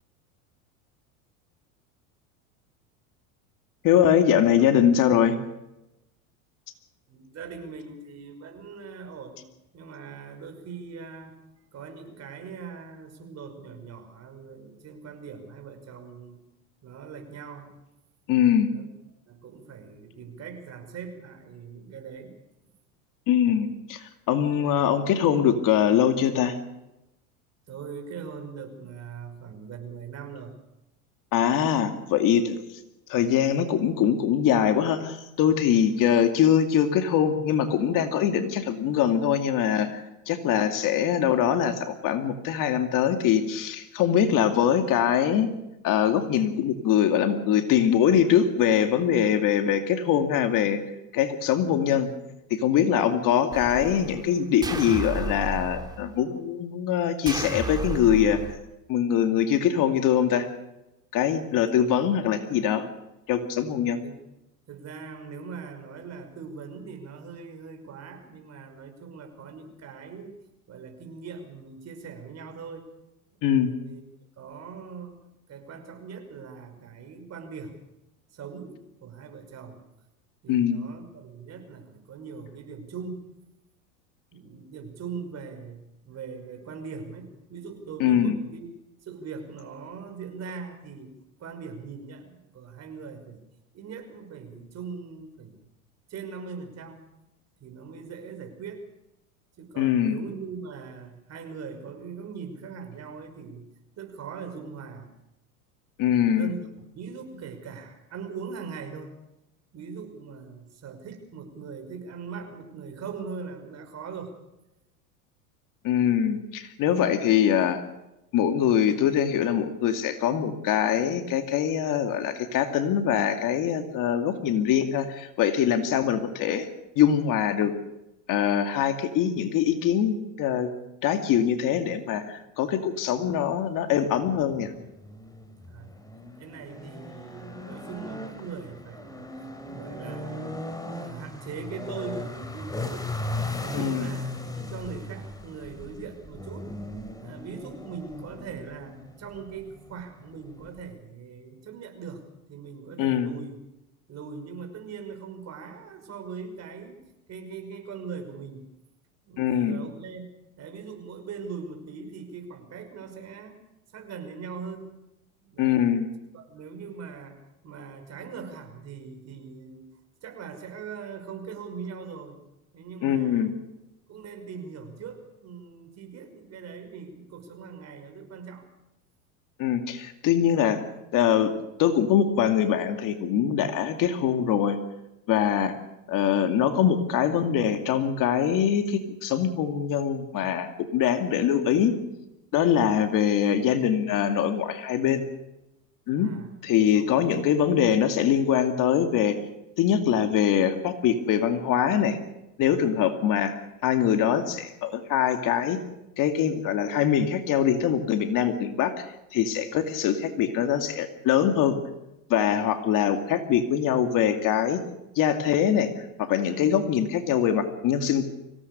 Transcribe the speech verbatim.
Hiếu ơi, dạo này gia đình sao rồi? Gia đình mình thì vẫn ờ, ổn, nhưng mà đôi khi ờ, có những cái ờ, xung đột nhỏ nhỏ trên quan điểm hai vợ chồng nó lệch nhau. Ừ, Nên là cũng phải tìm cách dàn xếp lại những cái đấy. ừ. Ông ờ, ông kết hôn được ờ, lâu chưa ta? Tôi kết hôn được ờ, khoảng gần mười năm rồi. À, vậy thời gian nó cũng cũng cũng dài quá ha. Tôi thì ờ, chưa chưa kết hôn nhưng mà cũng đang có ý định, chắc là cũng gần thôi, nhưng mà chắc là sẽ đâu đó là sau khoảng một tới hai năm tới. Thì không biết là với cái ờ, góc nhìn của một người, gọi là một người tiền bối đi trước về vấn đề về về kết hôn hay về cái cuộc sống hôn nhân, thì không biết là ông có cái những cái điểm gì gọi là muốn, muốn ờ, chia sẻ với cái người ờ, người người chưa kết hôn như tôi không ta? Cái lời tư vấn hoặc là cái gì đó cho cuộc sống hôn nhân. thực, Thực ra nếu mà nói là tư vấn thì nó hơi hơi quá, nhưng mà nói chung là có những cái gọi là kinh nghiệm mình chia sẻ với nhau thôi. Ừ, Bởi vì có cái quan trọng nhất là cái quan điểm sống của hai vợ chồng ừ, thì nó cần nhất là phải có nhiều cái điểm chung, điểm chung về về về quan điểm ấy. Ví dụ đối ừ, với một cái sự việc nó diễn ra thì quan điểm nhìn nhận của hai người phải ít nhất cũng phải chung, phải trên năm mươi phần trăm, thì nó mới dễ giải quyết. Chứ ừ, còn nếu như mà hai người có cái góc nhìn khác hẳn nhau ấy thì rất khó để dung hòa. ừ, Đơn giản ví dụ kể cả ăn uống hàng ngày thôi, ví dụ mà sở thích một người thích ăn mặn một người không thôi là cũng đã khó rồi. ừ. Nếu vậy thì à, mỗi người, tôi theo hiểu là mỗi người sẽ có một cái cái cái ờ, gọi là cái cá tính và cái ờ, góc nhìn riêng ha. Vậy thì làm sao mình có thể dung hòa được ờ, hai cái ý những cái ý kiến ờ, trái chiều như thế để mà có cái cuộc sống nó nó êm ấm hơn nhỉ? À, cái này thì nói chung là mỗi người phải gọi là à, hạn chế cái tôi của mình đi. Ví dụ là Ừ, cho người khác, người đối diện một chút. À, ví dụ mình có thể là trong cái khoảng mình có thể chấp nhận được thì mình có ừ, thể lùi lùi, nhưng mà tất nhiên là không quá so với cái cái cái cái con người của mình ừ, thì là ok. Đấy, ví dụ mỗi bên lùi một tí thì cái khoảng cách nó sẽ sát gần đến nhau hơn. ừ. Đấy, chứ còn nếu như mà mà trái ngược hẳn thì thì chắc là sẽ không kết hôn với nhau rồi. Thế nhưng Ừ, mà cũng nên tìm hiểu trước ừm, chi tiết những cái đấy, vì cái cuộc sống hàng ngày nó rất quan trọng. ừ. Tuy nhiên là ờ, tôi cũng có một vài người bạn thì cũng đã kết hôn rồi, và ờ, nó có một cái vấn đề trong cái cái cuộc sống hôn nhân mà cũng đáng để lưu ý, đó là về gia đình ờ, nội ngoại hai bên. Ừ. À, Thì có những cái vấn đề nó sẽ liên quan tới về, thứ nhất là về khác biệt về văn hóa này. Nếu trường hợp mà hai người đó sẽ ở hai cái cái cái gọi là hai miền khác nhau đi, tới một người miền Nam một người miền Bắc, thì sẽ có cái sự khác biệt đó nó sẽ lớn hơn. Và hoặc là khác biệt với nhau về cái gia thế này, hoặc là những cái góc nhìn khác nhau về mặt nhân sinh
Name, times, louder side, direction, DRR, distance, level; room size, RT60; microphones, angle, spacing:
voice 1, 3.8-5.4 18.3-18.7 23.3-26.5 31.3-32.6 33.1-45.5 45.8-50.8 51.1-52.1 52.5-58.6 58.9-60.5 61.1-62.8 63.3-64.0 73.4-73.7 80.5-80.8 88.0-88.4 99.8-100.2 106.0-106.5 115.8-117.8 118.3-126.7 127.0-127.7 128.3-130.7 131.0-134.7 143.7-144.1 153.0-153.3 159.4-159.8 165.6-166.1 173.0-173.5 179.6-180.8 181.1-181.5 181.8-184.8 185.3-185.8 186.1-191.9 192.5-195.2 196.1-196.3 196.6-199.4 199.8-202.2 202.6-205.8 206.2-211.8 212.3-214.8 215.2-218.3, left 9 dB, 45° left, 7 dB, 2.4 m, -23 dB
voice 2, 7.1-9.4 9.7-16.4 16.8-17.8 18.7-18.9 19.3-22.4 27.7-30.6 35.8-36.3 61.9-62.1 64.0-64.2 64.7-70.4 70.7-72.9 73.5-74.0 74.4-75.2 75.5-77.8 78.3-79.8 80.4-83.3 84.3-88.7 89.0-91.1 91.4-93.4 93.7-95.6 96.1-97.0 97.6-98.9 99.6-103.7 104.0-105.1 106.3-106.7 106.9-109.2 109.7-114.3 135.6-135.9 136.4-139.3 139.7-143.1 143.6-146.7 147.2-153.6 154.1-157.0 157.3-158.7 159.3-163.6 163.9-164.9 165.4-166.0 166.3-169.9 170.2-172.4 172.7-173.5 174.1-178.7 196.1-196.5 196.8-197.1, right 6 dB, 35° right, 6 dB, 5.8 m, -41 dB
sound 1, 53.5-54.3 54.6-56.2 57.3-58.6, right 3 dB, 10° right, 2.7 m, -33 dB
sound 2, 134.3-150.9, left 2 dB, 10° left, 3.1 m, -38 dB
25.0 x 17.5 x 6.8 m, 0.92 s
hypercardioid pair, 100°, 43 cm